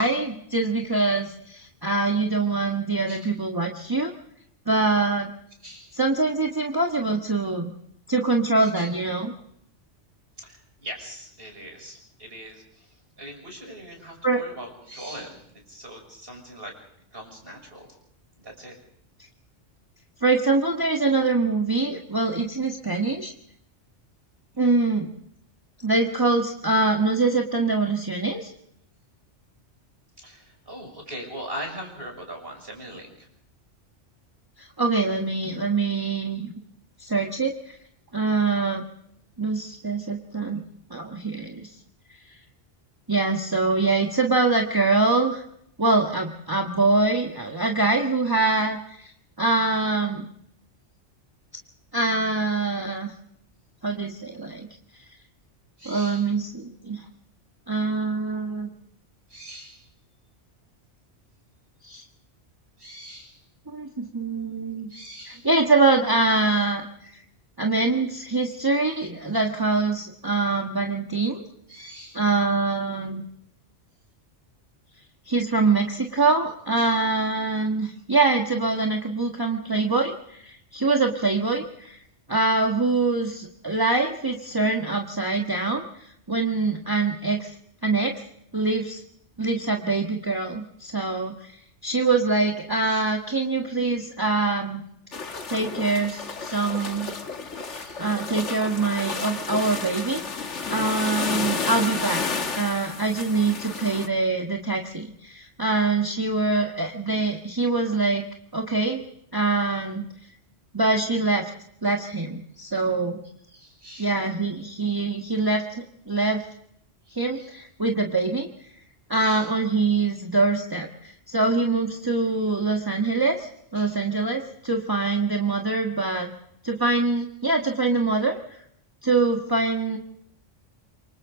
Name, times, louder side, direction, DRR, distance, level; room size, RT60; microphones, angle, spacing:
voice 1, 0.0-4.1 4.7-5.3 5.9-7.7 8.1-9.3 14.2-14.4 20.2-23.3 24.6-25.1 25.8-28.5 34.6-36.5 37.0-37.7 38.1-38.8 39.4-40.6 40.9-41.7 43.1-45.4 45.8-50.2 51.9-53.1 53.8-54.7 55.8-57.0 57.7-58.7 61.8-62.0 63.7-64.9 65.3-67.2 67.6-71.4 72.1-73.2 75.3-82.0 82.3-87.5 87.8-88.2 88.5-89.0 89.4-91.5 91.8-94.8 95.5-97.1 98.0-108.2 108.5-109.0 109.3-110.1 110.7-111.5 111.8-113.2 114.0-116.4 117.2-118.5 119.1-126.3 126.6-128.4 129.0-130.0, right 3 dB, 20° right, 1 dB, 1.5 m, -24 dB
voice 2, 5.6-6.0 8.6-8.9 10.4-16.7 17.1-17.9 18.4-18.7 30.2-33.3 55.8-56.3 59.3-59.9 62.8-63.4 64.9-65.5 69.0-69.1 71.7-72.2 76.8-77.0 92.8-93.0 97.5-98.1 100.5-100.7 113.5-114.2 117.1-117.5 119.1-119.5 123.7-124.0 127.2-127.3, equal, 50° right, 2 dB, 6.8 m, -41 dB
sound 1, 95.1-104.1, left 4 dB, 75° left, 1.9 m, -31 dB
28.0 x 24.5 x 3.8 m, 0.71 s
omnidirectional pair, 1.2 m